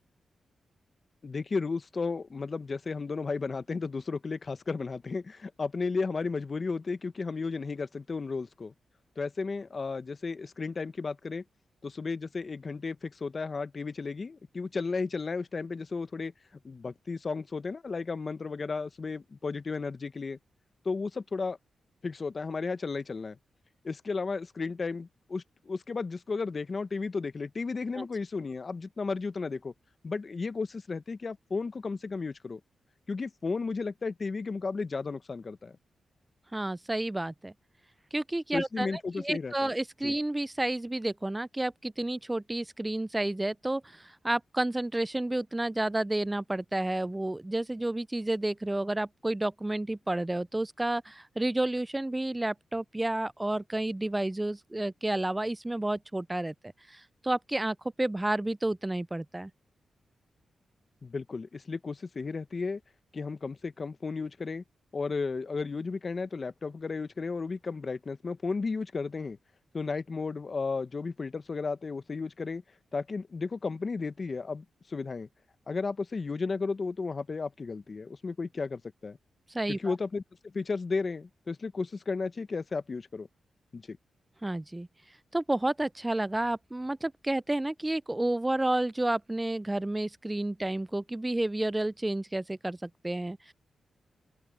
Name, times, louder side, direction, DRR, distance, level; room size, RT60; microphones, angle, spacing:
voice 1, 1.2-8.7 9.2-11.4 11.8-16.3 16.6-20.4 20.8-21.6 22.0-23.4 23.8-29.7 30.0-32.6 33.1-35.8 38.5-39.7 40.0-40.2 61.0-62.8 63.1-64.6 64.9-69.4 69.7-72.6 72.9-75.3 75.7-79.2 79.7-83.3 83.7-84.0, left 4 dB, 45° left, 1.1 m, -34 dB
voice 2, 36.5-37.5 38.1-56.5 56.9-59.5 79.5-80.0 84.4-84.9 85.3-93.5, right 1 dB, 15° right, 0.3 m, -31 dB
open air
cardioid pair, 65°, 0 cm